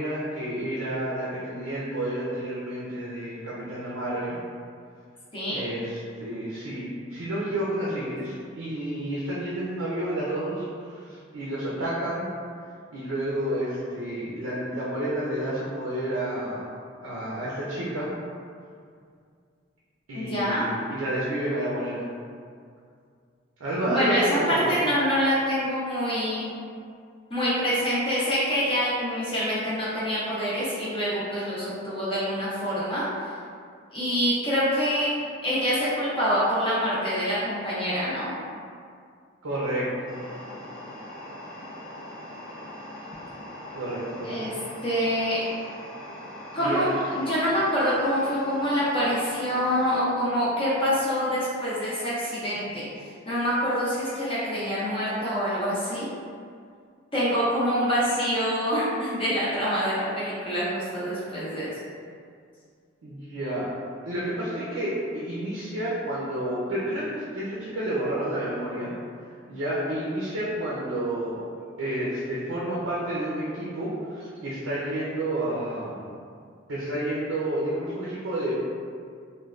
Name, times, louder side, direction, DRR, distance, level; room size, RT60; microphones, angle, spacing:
voice 1, 0.0-4.4 5.5-12.3 12.9-16.7 17.0-18.1 20.1-22.1 23.6-24.8 39.4-40.1 43.7-44.6 46.6-46.8 63.0-63.7 64.0-68.9 69.5-76.1 76.7-78.6, right 1 dB, 85° right, -7 dB, 0.5 m, -30 dB
voice 2, 20.1-20.7 23.9-26.5 27.3-33.0 33.9-35.1 35.4-38.3 44.2-44.5 44.8-45.4 46.5-46.9 47.1-52.9 53.3-56.1 57.1-61.7, equal, 25° left, -9 dB, 0.5 m, -26 dB
sound 1, 40.1-50.0, left 1 dB, 75° left, 0.6 m, -41 dB
3.1 x 2.2 x 2.4 m, 2.2 s
head